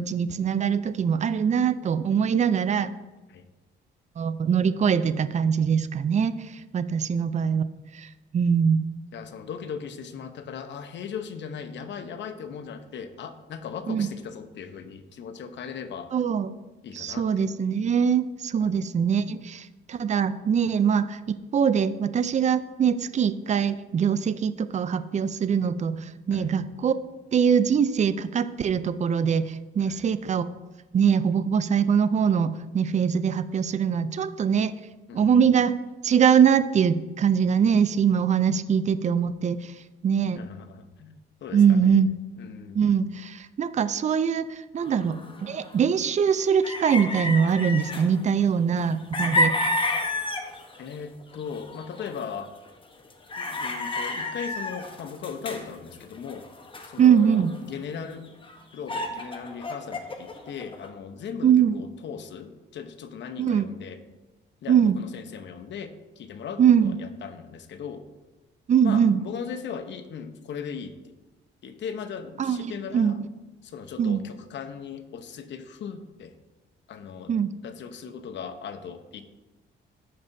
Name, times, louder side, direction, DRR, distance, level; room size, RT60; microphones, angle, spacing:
voice 1, 0.0-2.9 4.2-7.6 7.9-8.8 13.9-14.1 16.1-16.5 16.9-21.2 21.5-26.9 27.3-30.4 30.9-34.7 35.1-35.7 36.0-39.7 40.0-40.4 41.5-42.1 42.7-49.5 57.0-57.5 61.4-61.8 63.4-63.7 64.7-65.0 66.6-67.0 68.7-69.2 72.4-73.1 74.0-74.2 77.3-77.5, right 7 dB, 35° right, 13 dB, 0.5 m, -22 dB
voice 2, 9.1-16.2 16.8-17.5 18.6-18.7 19.1-19.4 20.7-20.8 26.3-26.5 29.8-30.0 35.1-35.4 40.4-42.0 42.4-42.8 44.9-45.0 49.2-49.5 50.8-52.5 53.4-56.5 56.8-58.2 58.7-64.0 64.6-68.0 68.8-71.1 71.6-73.2 73.6-76.3 76.9-77.3 77.6-79.2, left 6 dB, 65° left, 9 dB, 0.9 m, -38 dB
sound 1, 44.8-45.9 46.3-46.4 46.6-48.3 48.8-51.1 51.3-52.4 53.0-57.8 58.1-58.2 58.4-60.9, left 2 dB, 25° left, 1.0 m, -31 dB
14.0 x 5.4 x 2.7 m, 1.1 s
cardioid pair, 90°, 20 cm